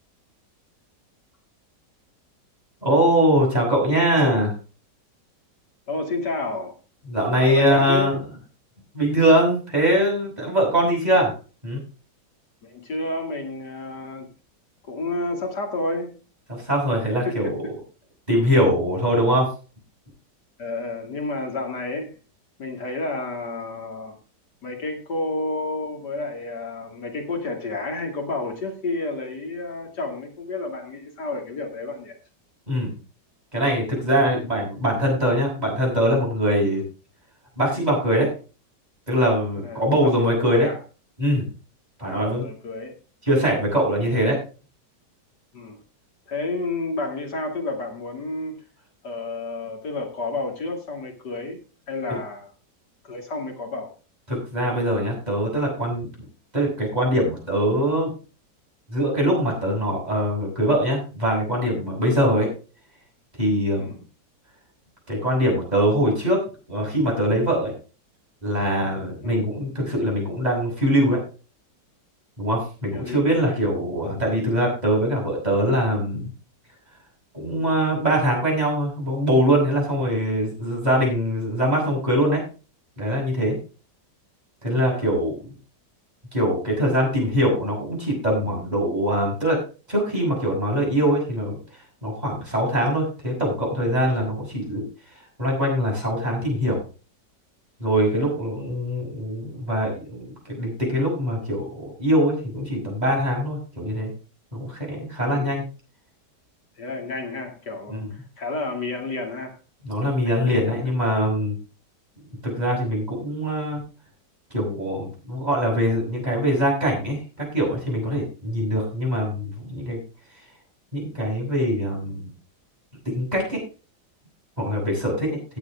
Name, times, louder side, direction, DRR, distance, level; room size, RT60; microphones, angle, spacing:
voice 1, 2.8-4.5 7.1-8.2 8.9-11.3 11.6-11.8 16.5-17.7 18.3-19.5 32.7-32.9 33.5-36.8 37.6-38.3 39.1-40.7 41.2-41.5 42.0-42.4 43.2-44.4 54.3-56.1 56.5-58.1 58.9-62.5 63.4-64.0 65.1-66.4 66.7-67.7 68.4-71.2 72.4-76.3 77.3-82.4 83.0-83.6 84.6-85.5 86.3-89.6 89.9-91.6 92.0-94.8 95.4-96.8 97.8-104.1 104.5-105.6 107.9-108.1 109.8-111.6 112.4-113.8 114.5-120.0 120.9-122.3 123.1-123.6 124.6-125.4, equal, 20° right, -3 dB, 6.2 m, -22 dB
voice 2, 5.9-6.8 7.5-8.2 12.6-14.3 14.9-16.1 17.2-17.5 20.6-22.2 22.6-24.2 24.6-32.1 39.6-40.8 42.0-42.9 45.5-45.8 46.3-48.6 49.0-51.6 51.9-52.5 53.0-53.9 63.8-64.0 69.2-69.4 72.9-73.6 84.9-85.1 98.2-98.3 105.3-105.6 106.7-109.5 110.5-110.6, left 2 dB, 70° left, 2 dB, 3.1 m, -30 dB
17.0 x 7.1 x 3.6 m, 0.35 s
omnidirectional pair, 1.9 m